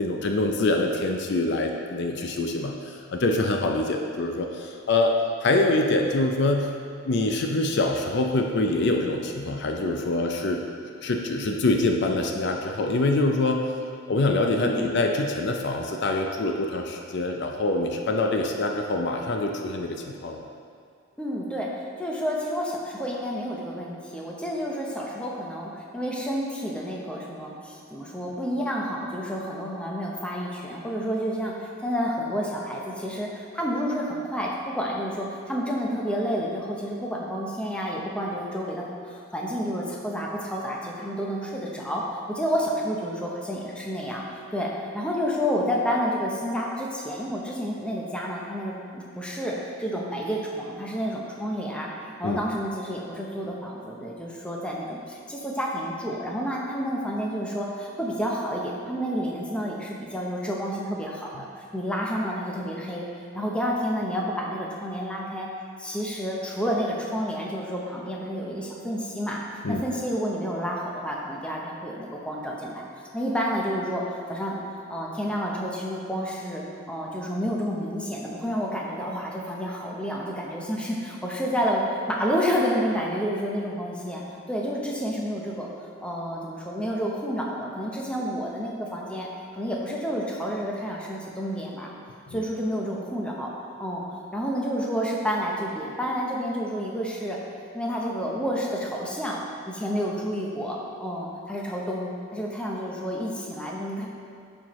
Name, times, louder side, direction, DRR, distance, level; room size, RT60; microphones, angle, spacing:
voice 1, 0.0-5.1 5.4-6.7 7.0-10.6 11.0-13.6 14.1-20.0 20.2-20.4 52.2-52.4 61.4-61.5 69.6-69.8 92.3-92.4, left 2 dB, 55° left, 2 dB, 0.5 m, -25 dB
voice 2, 14.6-14.9 21.2-42.0 42.3-44.2 44.5-63.1 63.3-65.5 65.8-69.4 69.7-72.8 73.1-74.0 74.3-74.5 74.9-84.2 84.5-85.7 86.0-89.3 89.5-91.9 92.3-93.5 93.8-94.0 94.3-97.4 97.7-99.4 99.7-104.1, equal, 5° left, -3 dB, 0.7 m, -30 dB
11.0 x 4.4 x 3.1 m, 2.4 s
head